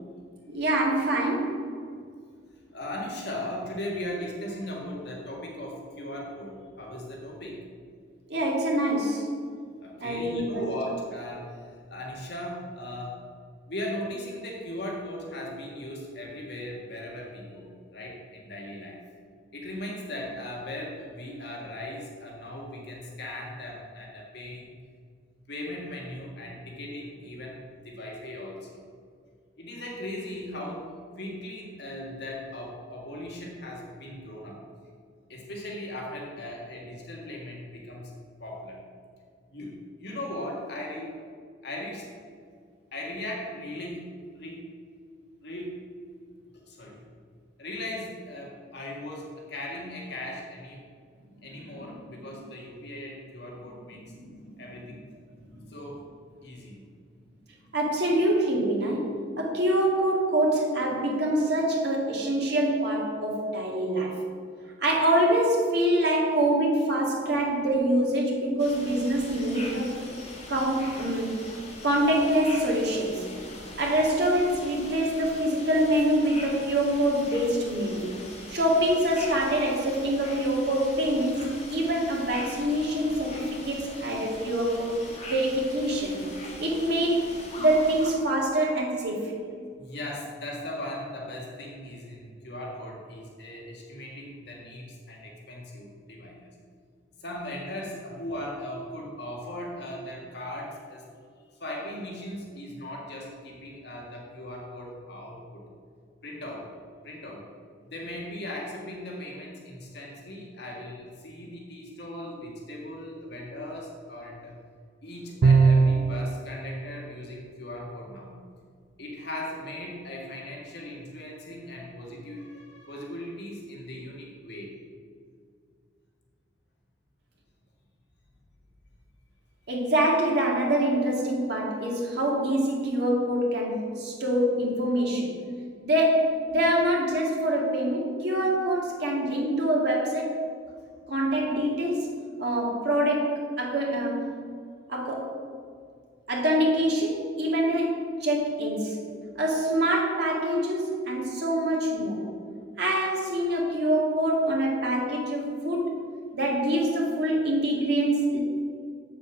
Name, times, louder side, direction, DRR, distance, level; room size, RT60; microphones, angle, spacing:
voice 1, 0.5-1.6 8.3-9.3 10.0-10.7 51.7-51.9 54.1-54.3 57.7-59.1 59.4-64.1 64.8-70.0 70.5-71.4 71.8-73.3 73.8-78.1 78.5-85.0 85.3-86.2 86.6-89.3 129.7-135.3 135.8-140.3 141.1-142.1 142.4-144.4 144.9-145.3 146.3-149.0 149.4-152.2 152.8-156.0 156.3-158.4, right 1 dB, 60° right, -2 dB, 2.2 m, -25 dB
voice 2, 2.7-7.6 9.8-13.2 13.7-19.0 19.5-24.8 25.5-28.8 29.6-30.8 31.2-34.6 35.3-38.1 38.4-38.8 39.5-41.1 41.6-42.1 42.9-44.7 45.4-45.7 46.7-47.0 47.6-50.8 51.4-54.0 54.6-55.0 55.7-56.0 56.4-56.8 89.8-96.5 97.2-101.1 101.6-105.6 106.2-106.7 107.0-107.4 107.8-114.5 115.0-118.4 119.0-124.7, left 1 dB, 60° left, -2 dB, 1.7 m, -38 dB
sound 1, 68.6-88.1, left 2 dB, 35° left, 1.8 m, -42 dB
Bowed string instrument, 115.4-116.3, right 4 dB, 80° right, 0.5 m, -18 dB
7.8 x 7.0 x 5.9 m, 2.1 s
head